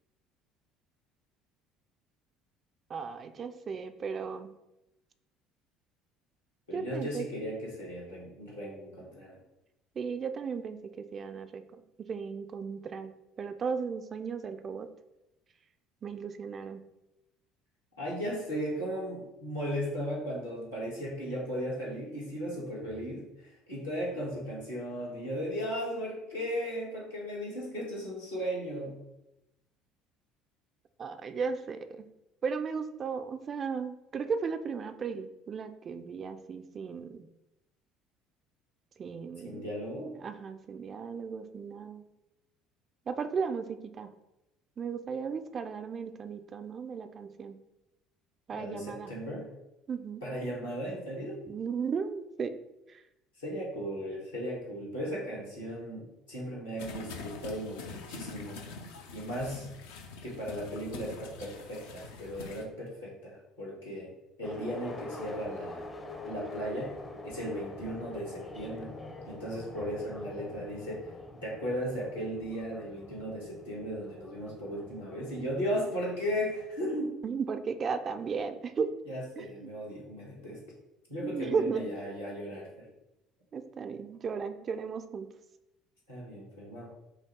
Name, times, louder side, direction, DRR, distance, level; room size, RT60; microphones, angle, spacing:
voice 1, 2.9-4.5 6.7-7.3 10.0-11.6 12.1-13.1 13.4-14.9 16.0-16.8 31.0-32.1 32.4-37.3 39.0-39.7 40.2-42.0 43.1-44.1 44.8-47.6 48.5-49.1 49.9-50.2 51.5-52.6 52.9-53.0 77.2-78.9 79.4-79.7 81.2-81.9 83.5-85.3, right 5 dB, 35° right, 9 dB, 0.4 m, -35 dB
voice 2, 6.7-9.4 18.0-29.0 39.4-40.1 48.5-49.5 50.2-51.4 53.4-58.6 59.1-59.7 60.2-64.1 64.4-65.8 66.2-67.0 67.2-68.9 69.3-71.1 71.4-77.2 79.1-80.6 81.1-82.9 86.1-86.9, equal, 80° left, -7 dB, 1.6 m, -36 dB
sound 1, 56.8-62.6, left 4 dB, 65° left, 0.6 m, -45 dB
sound 2, 64.4-76.6, left 2 dB, 20° left, 0.6 m, -46 dB
5.5 x 2.3 x 3.6 m, 0.91 s
figure-of-eight pair, 60°, 0 cm